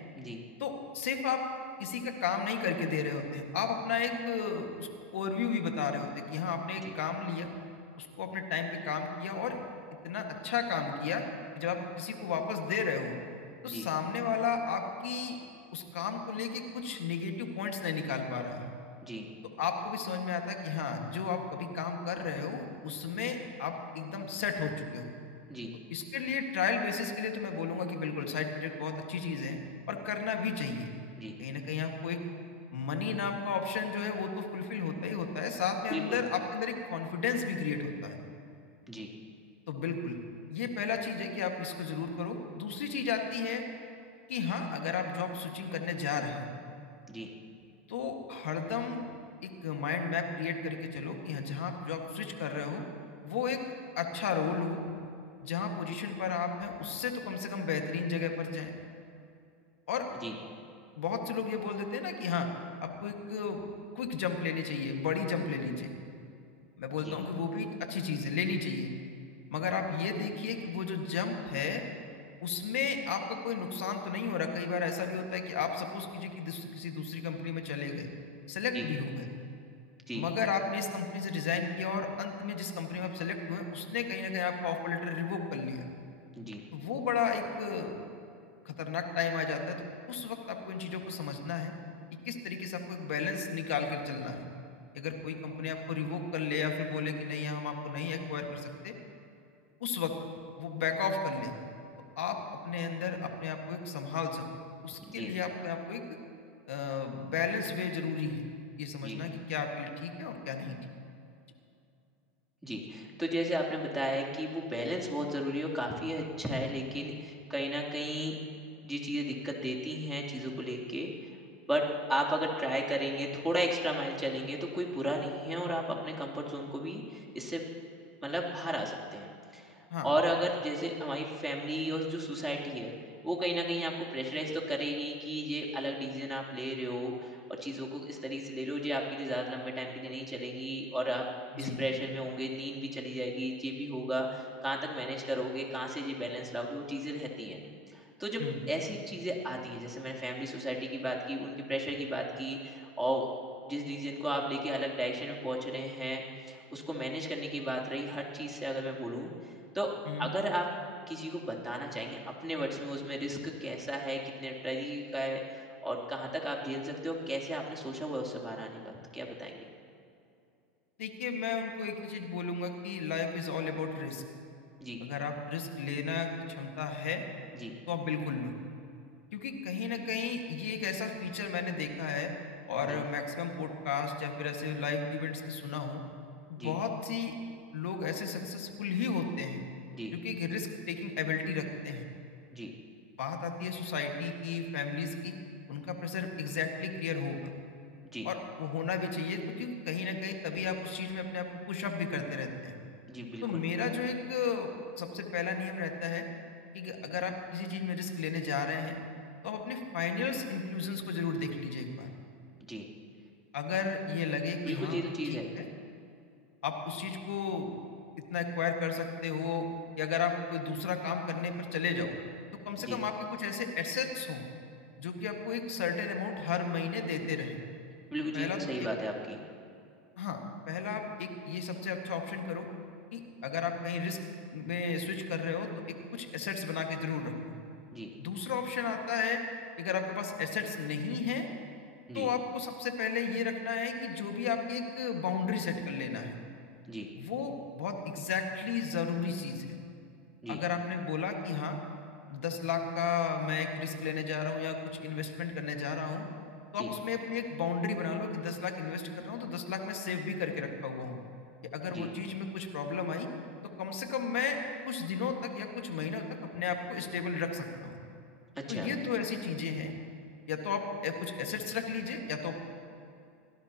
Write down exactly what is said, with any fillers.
जी। तो सिर्फ़ आप किसी का काम नहीं करके दे रहे होते हैं, आप अपना एक उसको ओवरव्यू भी बता रहे होते हैं कि हाँ, आपने एक जी। काम लिया, उसको अपने टाइम पे काम किया और इतना अच्छा काम किया कि जब आप किसी को वापस दे रहे हो, तो जी। सामने वाला आपकी उस काम को लेके कुछ नेगेटिव पॉइंट्स नहीं निकाल पा रहा है। जी। तो आपको भी समझ में आता है कि हाँ, जो आप अभी काम कर रहे हो, उसमें आप एकदम सेट हो चुके हो। जी। तो इसके लिए ट्रायल बेसिस के लिए तो मैं बोलूँगा कि बिल्कुल साइड प्रोजेक्ट बहुत अच्छी चीज़ है और करना भी चाहिए। जी। कहीं न कहीं आपको एक मनी नाम का ऑप्शन जो है वो तो फुलफ़िल होता ही होता है, साथ में बिल्कुल। अंदर आपके अंदर एक कॉन्फिडेंस भी क्रिएट होता है। जी। तो बिल्कुल, ये पहला चीज़ है कि आप इसको ज़रूर करो। दूसरी चीज़ आती है कि हाँ, अगर आप जॉब स्विचिंग करने जा रहे हैं, जी। तो हरदम एक माइंड मैप क्रिएट करके चलो कि हाँ, जहाँ आप जॉब स्विच कर रहे हो, वो एक अच्छा रोल हो, जहाँ पोजीशन पर आप हैं, उससे तो कम से कम बेहतरीन जगह पर जाएँ। और जी। बहुत से लोग ये बोल देते हैं ना कि हाँ, आपको एक क्विक जंप लेनी चाहिए, बड़ी जंप लेनी चाहिए। मैं बोलता जी। हूँ कि वो भी अच्छी चीज़ है, लेनी चाहिए। मगर आप ये देखिए कि वो जो जंप है, उसमें आपका कोई नुकसान तो नहीं हो रहा। कई बार ऐसा भी होता है कि आप सपोज़ कीजिए कि दूस किसी दूसरी कंपनी में चले गए, सेलेक्ट जी। भी हो गए, जी। मगर आपने इस कंपनी से रिज़ाइन किया और अंत में जिस कंपनी में आप सेलेक्ट हुए, उसने कहीं न कहीं आपका ऑफ़र लेटर रिवोक कर लिया। जी। तो वो बड़ा एक खतरनाक टाइम आ जाता है। तो उस वक़्त आपको इन चीज़ों को समझना है कि किस तरीके से आपको एक बैलेंस निकाल कर चलना है। अगर कोई कंपनी आपको रिवोक कर ले या फिर बोले कि नहीं, हम आपको नहीं एक्वायर कर सकते, उस वक़्त वो बैक ऑफ कर ले, तो आप अपने अंदर अपने आप को एक सँभाल सको। उसके जी। लिए अपने आप को एक अ, बैलेंस वे ज़रूरी है। ये जी। समझना कि क्या आपके लिए ठीक है और क्या नहीं ठीक। जी, तो जैसे आपने बताया कि वो बैलेंस बहुत ज़रूरी है और काफ़ी अच्छा है, लेकिन कहीं न कहीं ये चीज़ें दिक्कत देती हैं चीज़ों को लेके। बट आप अगर ट्राई करेंगे, थोड़ा एक्स्ट्रा माइल चलेंगे तो कोई बुरा नहीं है और आप अपने कंफर्ट ज़ोन को भी इससे मतलब बाहर आ सकते हैं। हाँ, और अगर जैसे हमारी फैमिली और जो सोसाइटी है, वो कहीं न कहीं आपको प्रेशराइज़ तो करेगी कि ये अलग डिसीज़न आप ले रहे हो और चीज़ों को इस तरीके से ले रहे हो, ये आपके लिए ज़्यादा लंबे टाइम के लिए नहीं चलेगी और आप इस जी, प्रेशर में होंगे, नींद भी चली जाएगी, ये भी होगा, कहाँ तक मैनेज करोगे, कहाँ से ये बैलेंस लाओगे, वो चीज़ें रहती हैं। तो जब हुँ, ऐसी चीज़ें आती हैं, जैसे मैंने फैमिली सोसाइटी की बात की, उनके प्रेशर की बात की और जिस डिसीजन को आप लेके अलग डायरेक्शन में पहुंच रहे हैं, उसको मैनेज करने की बात रही, हर चीज़ से अगर मैं बोलूँ, तो हुँ, अगर आप किसी को बताना चाहेंगे अपने वर्ड्स में उसमें रिस्क कैसा है, कितने तरीके का है और कहाँ तक आप झेल सकते हो, कैसे आपने सोचा हुआ है उससे बाहर आने का, तो क्या बताएंगे? देखिए, मैं उनको एक ही चीज़ बोलूँगा कि life is all about risk. जी। अगर आप रिस्क लेना की क्षमता है, जी। तो आप बिल्कुल लो। क्योंकि कहीं न कहीं ये एक ऐसा फ़ीचर मैंने देखा है और जी। मैक्सिमम पॉडकास्ट या फिर ऐसे लाइव इवेंट्स में सुना हूँ, जी। बहुत सी लोग ऐसे सक्सेसफुल ही होते हैं, जी। जो कि एक रिस्क टेकिंग एबिलिटी रखते हैं। जी। बात आती है सोसाइटी की, फैमिलीज़ की, उनका प्रेशर एग्ज़ैक्टली क्लियर होगा जी। और वो होना भी चाहिए, क्योंकि कहीं न कहीं तभी आप उस चीज़ में अपने आप को पुश अप भी करते रहते हैं। जी। तो बिल्कुल। मेरा जो एक अ, सबसे पहला नियम रहता है कि ग अगर आप किसी चीज़ में रिस्क लेने जा रहे हैं, तो आप अपने फाइनल्स इंक्लूजन्स को ज़रूर देख लीजिए एक बार। जी। अगर ये लगे कि बिल्कुल, ये तो हाँ, चीज़ ठीक है। है, आप उस चीज़ को इतना एक्वायर कर सकते हो या अगर आप कोई दूसरा काम करने पर चले जाओ, तो कम से जी। कम आपके कुछ ऐसे एसेट्स हों, जो कि आपको एक सर्टेन अमाउंट हर महीने देते रहें। बिल्कुल, ये पहला तो तो सही एक बात है आपकी। हाँ, पहला आप एक ये सबसे अच्छा ऑप्शन करो कि अगर आप कहीं रिस्क में स्विच कर रहे हो, तो एक कुछ एसेट्स बना के ज़रूर रखो। जी। दूसरा ऑप्शन आता है कि अगर आपके पास एसेट्स नहीं हैं, तो जी। आपको सबसे पहले ये रखना है कि जो भी आपकी एक बाउंड्री सेट कर लेना है। जी। वो बहुत एग्ज़ैक्टली ज़रूरी चीज़ है। जी। अगर आपने बोला कि हाँ, दस लाख का मैं एक रिस्क लेने जा रहा हूँ या कुछ इन्वेस्टमेंट करने जा रहा हूँ, तो आप जी। उसमें अपनी एक बाउंड्री बना लो कि दस लाख इन्वेस्ट कर रहा हूँ, तो दस लाख मैं सेव भी करके रखा हुआ हूँ कि अगर वो जी। चीज़ में कुछ प्रॉब्लम आई, तो कम से कम मैं कुछ दिनों तक या कुछ महीनों तक अपने आप को स्टेबल रख सकता हूँ। तो अच्छा। ये तो ऐसी चीज़ें हैं, या तो आप ए, कुछ एसेट्स रख लीजिए या तो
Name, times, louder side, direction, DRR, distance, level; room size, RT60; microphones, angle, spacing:
voice 1, 0.6-1.4 1.8-7.5 8.0-9.6 10.0-11.2 11.5-13.2 13.6-15.4 15.7-18.7 19.6-25.1 25.9-29.6 29.9-30.9 31.4-32.2 32.7-38.2 39.7-40.2 40.5-43.6 44.3-46.5 47.9-49.1 49.4-52.8 53.2-53.6 53.9-54.8 55.4-58.7 59.9-60.1 61.0-62.5 62.8-63.6 63.9-65.9 66.8-68.9 69.5-71.8 72.4-78.1 78.5-79.3 80.1-85.9 86.7-87.9 88.6-89.8 90.1-91.7 92.1-94.4 94.9-98.9 99.8-100.2 100.6-101.5 102.2-102.4 102.6-104.4 104.8-106.2 106.7-108.5 108.8-110.8 129.9-130.1 141.5-141.8 148.4-148.6 160.1-160.3 171.0-174.2 175.0-177.2 177.9-178.5 179.3-182.3 182.7-186.0 186.5-187.3 187.7-189.6 190.1-192.1 193.2-195.3 195.7-197.4 198.2-202.7 203.4-206.2 206.7-209.0 209.4-212.1 213.5-215.0 215.3-215.7 216.6-217.7 218.3-219.7 220.0-222.1 222.6-224.5 225.0-227.6 228.3-228.9 230.2-230.4 230.7-232.7 233.1-234.2 234.5-237.5 238.2-239.4 239.8-241.5 242.1-246.4 247.2-249.7 250.5-251.8 252.3-256.2 256.7-261.2 261.7-263.3 263.8-264.6 264.8-268.0 268.7-269.9 270.5-272.5, left 6 dB, 80° left, 4 dB, 1.8 m, -34 dB
voice 2, 35.9-36.2 38.9-39.1 47.1-47.3 60.2-60.3 67.0-67.2 78.7-78.9 80.1-80.2 86.4-86.6 105.1-105.3 109.0-109.2 112.6-118.4 118.8-121.4 121.7-121.8 122.1-127.6 128.2-129.3 129.5-132.9 133.2-141.2 141.6-147.6 147.9-153.3 153.7-159.9 160.2-160.7 161.1-169.6 174.8-175.0 177.5-177.7 182.9-183.0 186.6-186.7 189.9-190.1 192.5-192.7 198.1-198.3 203.1-203.6 212.6-212.9 214.6-215.4 222.8-223.0 228.1-229.4 237.9-238.1 242.1-242.3 246.9-247.1 250.4-250.6 256.7-256.9 261.9-262.1 268.5-268.9, equal, 5° right, -3 dB, 3.1 m, -35 dB
24.0 x 17.5 x 3.0 m, 2.5 s
hypercardioid pair, 95°, 7 cm